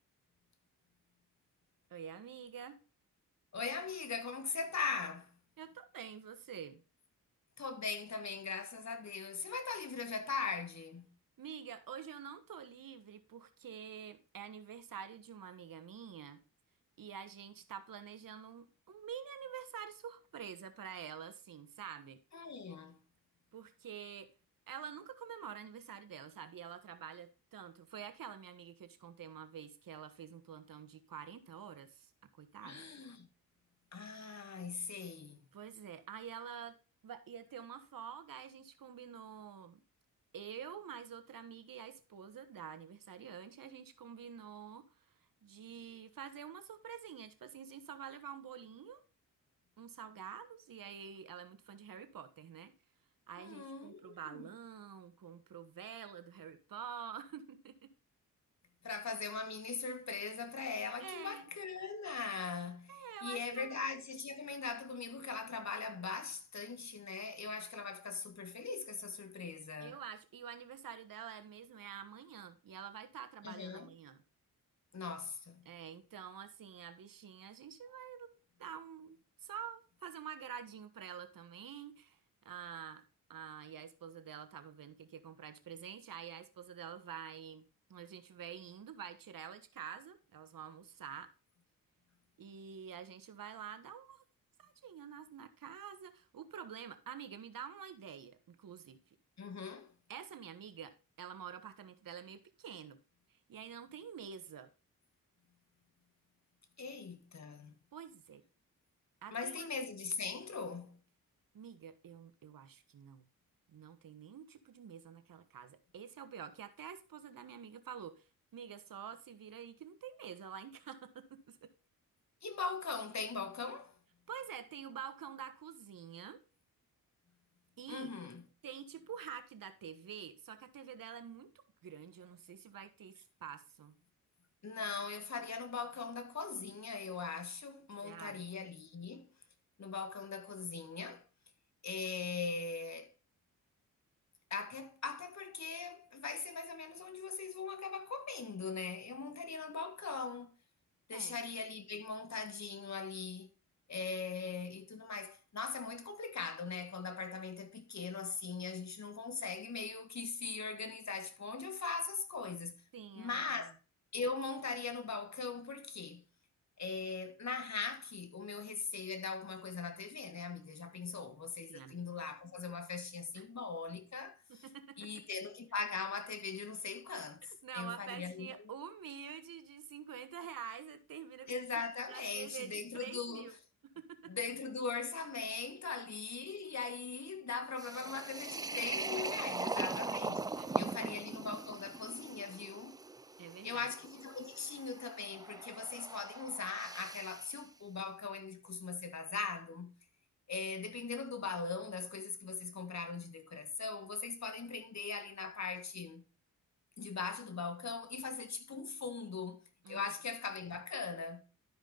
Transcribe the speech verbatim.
Oi, amiga. Oi, amiga, como que você tá? Eu tô bem, e você? Tô bem também, graças a Deus. Você vai estar livre hoje à tarde? Amiga, hoje eu não tô livre porque é aniversário de uma amiga minha e a gente tá planejando um, um mini aniversário surpresa pra ela, assim, sabe? Hum, Porque ela nunca comemora o aniversário dela, sabe? E ela trabalha tanto. Foi aquela minha amiga que eu te contei uma vez que ela fez um plantão de quarenta horas, a coitada. ai, sei. Pois é, aí ela va- ia ter uma folga, aí a gente combinou, eu, mais outra amiga e a esposa da aniversariante, a gente combinou de fazer uma surpresinha. Tipo assim, a gente só vai levar um bolinho, uns salgados, e aí ela é muito fã de Harry Potter, né? Aí a gente comprou Hum, balão, comprou vela do Harry Potter. para fazer uma mini surpresa para ela, que É, bacana! eu E acho é que ela verdade, você tinha comentado comigo que ela trabalha bastante, né? Eu acho que ela vai ficar super feliz com essa Eu surpresa. acho. E o aniversário dela é mesmo, é amanhã. E ela vai estar trabalhando Uhum. amanhã. Nossa. É, então, assim, a bichinha, a gente vai dar um. Só fazer um agradinho pra ela também. A, a, e a esposa dela tava vendo o que que ia comprar de presente. Aí a esposa dela vai. Quando a gente vai indo, vai tirar ela de casa. Elas vão almoçar. E a gente vai lá dar uma organizadinha na, na casa. O problema, amiga, me dá uma ideia, inclusive. Uhum. Essa minha amiga, ela mora, o apartamento dela é meio pequeno. E aí não tem mesa. Eita. Pois é. Até Mas tem mesa de centro? Miga, eu, eu acho que não. Não tem nenhum tipo de mesa naquela casa. Esse é o B O, que até a esposa da minha amiga falou: Miga, só se vira aí que não tem mesa lá em casa. E balcão? Tem balcão? Pois é, tem o balcão da cozinha e Uhum. tem tipo o rack da T V, só que a T V dela é muito grande, eu não sei se vai ter espaço. Não, eu faria no balcão da cozinha, eu acho. Você Montaria acha? ali no balcão da cozinha. É, Até, até porque vai ser mais ou menos onde vocês vão acabar comendo, né? Eu montaria no balcão, É. deixaria ali bem montadinho ali, é, e tudo mais. Nossa, é muito complicado, né? Quando o apartamento é pequeno assim, a gente não consegue meio que se organizar, tipo, onde eu faço as coisas. Sim, Mas amiga. eu montaria no balcão, porque é, na hack, o meu receio é dar alguma coisa na T V, né, amiga? Já pensou? Vocês Sim, indo amiga. lá para fazer uma festinha simbólica e tendo que pagar uma T V de não sei quantos. Não, Eu uma faria festinha humilde de cinquenta reais e termina com uma exatamente T V de dentro três do mil. dentro do orçamento ali, e aí dá problema numa T V de três mil reais, exatamente. Eu faria ali no balcão da cozinha, viu? É Eu verdade. acho que fica bonitinho também, porque vocês podem usar aquela. Se o, o balcão ele costuma ser vazado, é, dependendo do balão, das coisas que vocês compraram de decoração, vocês podem prender ali na parte de baixo do balcão e fazer tipo um fundo. Eu acho que ia ficar bem bacana.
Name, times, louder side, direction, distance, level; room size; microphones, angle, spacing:
voice 1, 1.9-2.8 5.6-6.8 11.4-16.4 17.0-22.2 23.5-24.3 24.7-32.9 35.5-36.8 37.0-39.8 40.3-45.1 45.4-49.0 49.8-52.7 53.3-57.9 61.0-61.5 62.9-63.8 69.8-74.2 75.6-78.3 78.6-82.2 82.4-83.0 83.3-87.6 87.9-91.3 92.4-94.2 94.6-99.1 100.1-103.0 103.5-104.7 107.9-108.4 109.2-109.7 111.5-113.3 113.7-118.3 118.5-121.7 124.3-126.4 127.8-128.1 128.6-134.0 138.0-138.4 151.1-151.3 162.9-163.7 171.7-172.0 173.3-173.4 174.5-175.1 177.4-181.5 182.1-183.5 183.9-184.3 189.7-189.9 190.5-191.1 193.4-193.8 209.8-210.1, right 8 dB, 65° right, 1.4 m, -48 dB
voice 2, 3.5-5.3 7.6-11.1 22.3-23.0 32.6-33.3 33.9-35.4 53.4-54.4 58.8-70.0 73.4-73.9 74.9-75.7 99.4-99.9 106.8-107.7 109.3-111.0 122.4-123.9 127.9-128.4 134.6-139.3 139.8-141.2 141.8-143.1 144.5-150.5 151.1-153.5 153.9-162.7 163.2-163.8 164.1-166.2 166.8-174.6 175.0-178.5 181.5-183.5 184.3-190.4 190.8-192.9 193.6-200.0 200.5-206.2 207.0-209.6 209.9-211.5, left 5 dB, 50° left, 1.9 m, -40 dB
sound 1, 187.8-197.6, right 3 dB, 10° right, 0.3 m, -41 dB
12.0 x 5.1 x 3.9 m
cardioid pair, 60°, 36 cm